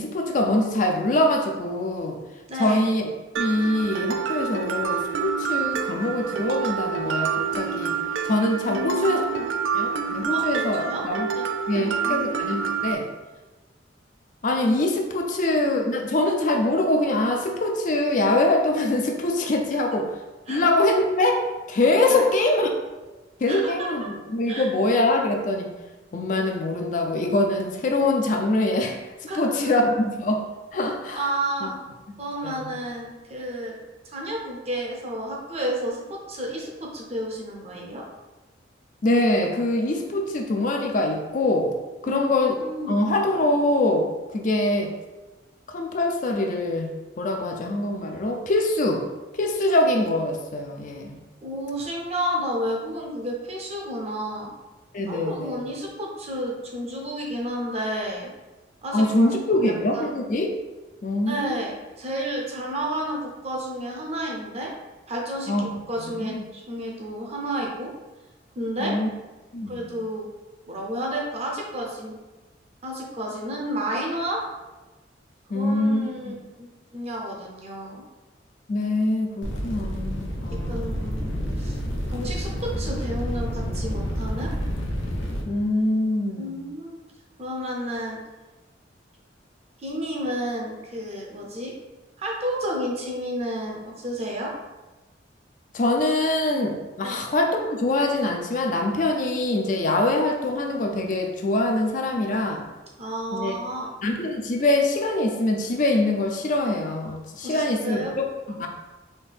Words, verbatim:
스포츠가 뭔지 잘 몰라가지고 네. 저희 이 학교에서 스포츠 과목을 들어야 된다는 거예요. 갑자기 저는 참 호주에서 호주에서 예 학교를 다녔는데 아니 이 스포츠 저는 잘 모르고 그냥 아 스포츠 야외 활동하는 스포츠겠지 하고 하려고 했는데 계속 게임 계속 게임 이거 뭐야 그랬더니 엄마는 모른다고 이거는 새로운 장르의 스포츠라면서. 아 그러면은 그 자녀분께서 학교에서 스포츠 e스포츠 배우시는 거예요? 네, 그 e스포츠 동아리가 있고 그런 걸 어, 하도록 그게 컴펄서리를 뭐라고 하죠 한국말로 필수 필수적인 거였어요. 예. 오 신기하다. 외국은 그게 필수구나. 한국은 e스포츠 종주국이긴 한데 아직 아 종주국이에요? 한국이? 음. 네, 제일 잘 나가는 국가 중에 하나인데 발전시킨 아. 국가 중에 중에도 하나이고 근데 음. 그래도 뭐라고 해야 될까 아직까지 아직까지는 마이너한 그런 음. 분야거든요. 네, 그렇구나. 약간 공식 스포츠 배우는 받지 못하는. 음. 음. 그러면은 비님은 그 뭐지 활동적인 취미는 없으세요? 저는 막 활동을 좋아하진 않지만 남편이 이제 야외 활동하는 걸 되게 좋아하는 사람이라 이제 아, 남편이 집에 시간이 있으면 집에 있는 걸 싫어해요. 시간이 있으면 진짜요? 무조건 나-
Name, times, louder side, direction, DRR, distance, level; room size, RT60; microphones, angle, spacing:
voice 1, 0.0-2.2 2.6-3.0 3.4-8.0 8.2-9.2 9.7-11.3 11.7-13.1 14.4-20.1 20.5-22.7 23.4-25.7 26.1-29.0 29.3-30.4 30.7-31.2 31.6-31.7 32.4-32.7 39.0-41.7 42.0-42.6 42.9-44.9 45.7-46.9 47.2-49.0 49.4-51.2 54.9-55.6 58.9-60.5 61.0-61.6 65.5-65.7 66.1-66.4 68.8-69.1 69.5-69.9 75.5-76.3 78.7-80.9 85.5-86.6 95.7-102.6 103.3-103.6 104.0-108.7, left 2 dB, 45° left, 3 dB, 0.4 m, -24 dB
voice 2, 2.5-2.8 8.6-9.5 10.3-10.4 10.7-11.0 11.4-11.5 11.8-12.2 15.2-15.5 20.5-20.6 22.1-22.2 23.5-24.1 24.5-24.7 29.3-30.0 30.8-30.9 31.2-31.8 32.2-33.8 34.0-38.0 42.0-42.2 42.5-43.0 51.4-54.5 55.1-58.3 58.8-60.1 61.3-64.7 65.1-67.9 68.6-69.0 69.7-70.3 70.7-72.1 72.8-74.4 75.5-78.0 80.5-81.8 82.1-84.5 86.4-87.0 87.4-88.2 89.8-91.7 92.2-94.5 97.0-97.2 103.0-103.9 107.4-108.1, equal, 35° right, -1 dB, 0.7 m, -31 dB
Mallet percussion, 3.4-12.9, right 6 dB, 90° right, 0.4 m, -27 dB
sound 1, 79.4-85.4, equal, 85° left, 0.8 m, -29 dB
4.2 x 2.7 x 3.4 m, 1.2 s
head